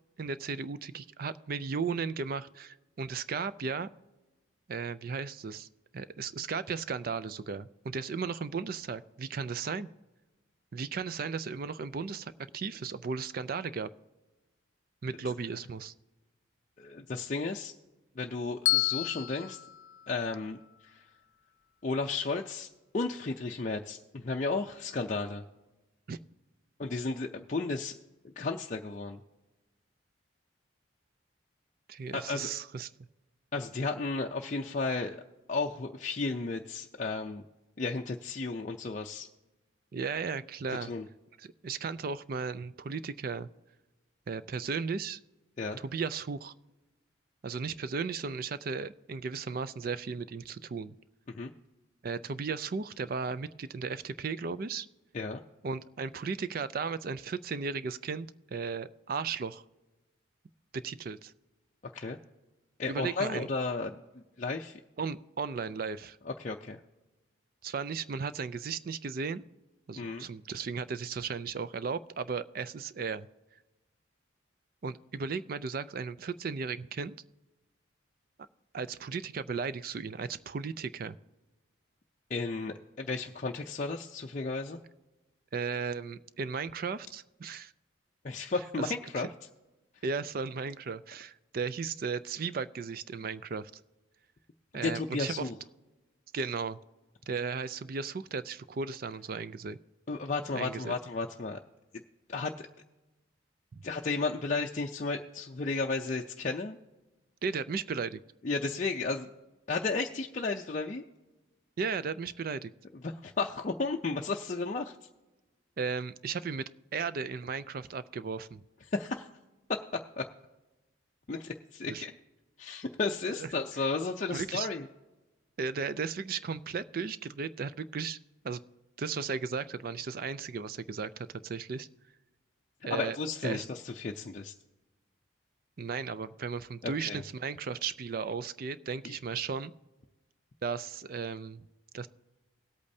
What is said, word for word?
in der C D U tätig, hat Millionen gemacht. Und es gab ja, äh, wie heißt es? Äh, es? Es gab ja Skandale sogar. Und der ist immer noch im Bundestag. Wie kann das sein? Wie kann es sein, dass er immer noch im Bundestag aktiv ist, obwohl es Skandale gab mit Lobbyismus? Das Ding ist, wenn du so schon denkst, ähm, Olaf Scholz und Friedrich Merz haben ja auch Skandale. Und die sind Bundeskanzler geworden. Die Also, also die hatten auf jeden Fall auch viel mit ähm, ja, Hinterziehung und sowas Ja, ja, zu klar. tun. Ich kannte auch mal einen Politiker äh, persönlich, Ja. Tobias Huch. Also nicht persönlich, sondern ich hatte in gewissermaßen sehr viel mit ihm zu tun. Mhm. Äh, Tobias Huch, der war Mitglied in der F D P, glaube ich. Ja. Und ein Politiker hat damals ein vierzehnjähriges Kind äh, Arschloch betitelt. Okay. Äh, Überleg mal, online ein oder live? on, online live. Okay, okay. Zwar nicht, man hat sein Gesicht nicht gesehen, also Mhm. zum, deswegen hat er sich wahrscheinlich auch erlaubt, aber es ist er. Und überleg mal, du sagst einem vierzehnjährigen Kind, als Politiker beleidigst du ihn, als Politiker. In welchem Kontext war das, zufälligerweise? Ähm, in Minecraft, Ich war in das, Minecraft. ja, es war in Minecraft. Der hieß äh, Zwiebackgesicht in Minecraft. Der Ähm, und ich Tobias habe oft, Such. genau, der heißt Tobias Huch, der hat sich für Kurdistan und so eingese Warte mal, warte mal, eingesetzt. warte mal, warte mal. Hat, hat er jemanden beleidigt, den ich zum, zufälligerweise jetzt kenne? Nee, der hat mich beleidigt. Ja, deswegen. Also, hat er echt dich beleidigt, oder wie? Ja, ja, der hat mich beleidigt. Warum? Was hast du gemacht? Ähm, ich habe ihn mit Erde in Minecraft abgeworfen. Mit der Das, Zicke. Was ist das? Was ist das für eine wirklich, Story? äh, der, der ist wirklich komplett durchgedreht. Der hat wirklich, also das, was er gesagt hat, war nicht das Einzige, was er gesagt hat tatsächlich. Aber er Äh, wusste er, nicht, dass du vierzehn bist. nein, aber wenn man vom Okay. Durchschnitts-Minecraft-Spieler ausgeht, denke ich mal schon, dass, ähm, dass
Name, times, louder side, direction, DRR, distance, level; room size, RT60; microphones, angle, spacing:
voice 1, 0.2-3.9 4.7-5.7 5.9-9.9 10.7-13.9 15.0-15.9 26.1-26.2 31.9-32.9 39.9-40.9 41.4-43.5 44.3-45.2 45.8-46.5 47.4-50.9 52.0-54.9 55.6-59.6 60.7-61.3 62.9-63.5 65.0-66.2 67.6-69.4 69.9-73.3 74.8-77.1 78.7-81.2 85.5-87.7 88.8-88.9 90.0-93.8 94.7-95.5 96.3-96.8 97.3-99.8 100.6-101.0 103.7-103.8 107.4-108.2 111.8-112.7 115.8-118.6 121.9-122.0 124.3-124.7 125.6-128.2 128.4-128.6 129.0-131.9 132.9-133.2 133.4-133.6 135.8-139.7 140.6-141.6 141.9-142.1, right 5 dB, 45° right, 15 dB, 0.4 m, -35 dB
voice 2, 16.8-17.7 18.2-19.6 20.1-21.0 21.8-22.7 22.9-25.4 26.8-28.0 28.4-29.2 32.1-32.5 33.5-35.2 35.5-37.4 37.8-39.3 40.9-41.0 45.6-45.8 51.3-51.5 55.1-55.4 61.9-62.2 62.8-64.8 66.3-66.8 70.0-70.3 82.3-84.8 88.2-89.3 94.8-95.6 100.1-101.6 102.3-102.7 103.8-106.8 108.4-109.3 109.7-111.0 113.0-115.0 118.9-119.3 119.7-120.3 121.3-122.1 122.6-124.9 132.9-134.5 136.8-137.2 139.0-139.2, left 3 dB, 35° left, 1 dB, 0.5 m, -33 dB
Bell, 18.7-20.8, left 19 dB, 75° left, 0.7 m, -32 dB
19.0 x 8.5 x 2.7 m, 1.1 s
head